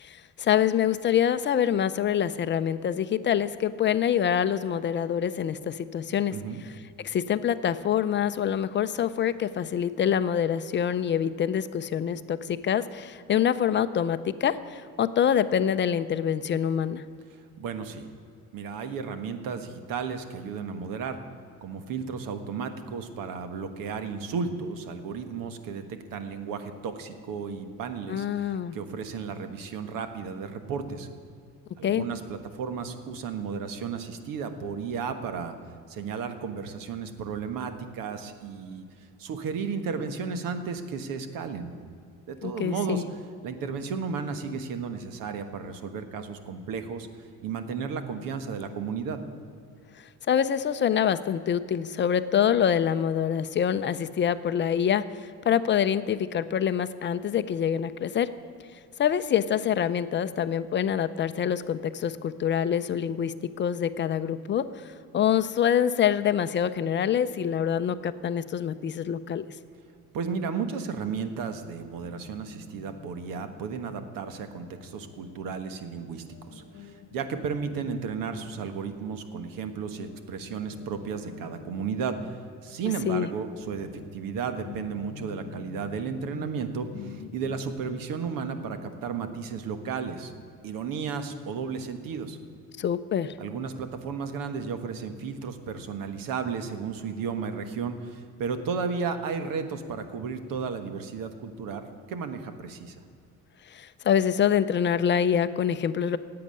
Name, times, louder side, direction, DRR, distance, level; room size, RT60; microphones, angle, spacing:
voice 1, 0.0-6.3 7.0-17.0 28.1-28.8 31.8-32.1 42.4-43.0 50.3-58.3 59.0-69.5 83.1-83.3 92.8-93.4 103.7-106.2, left 9 dB, 35° left, 12 dB, 0.5 m, -26 dB
voice 2, 6.3-6.6 17.6-18.1 18.5-21.2 21.6-31.1 31.8-35.5 35.9-38.8 39.2-41.7 42.3-43.0 43.4-47.1 47.4-49.2 70.1-82.3 82.6-90.3 90.6-92.4 93.4-102.9, right 5 dB, 85° right, 9 dB, 1.5 m, -33 dB
Guitar, 72.0-79.7 80.0-90.5, left 8 dB, 55° left, 1.0 m, -49 dB
16.0 x 8.6 x 9.8 m, 2.3 s
cardioid pair, 170°, 33 cm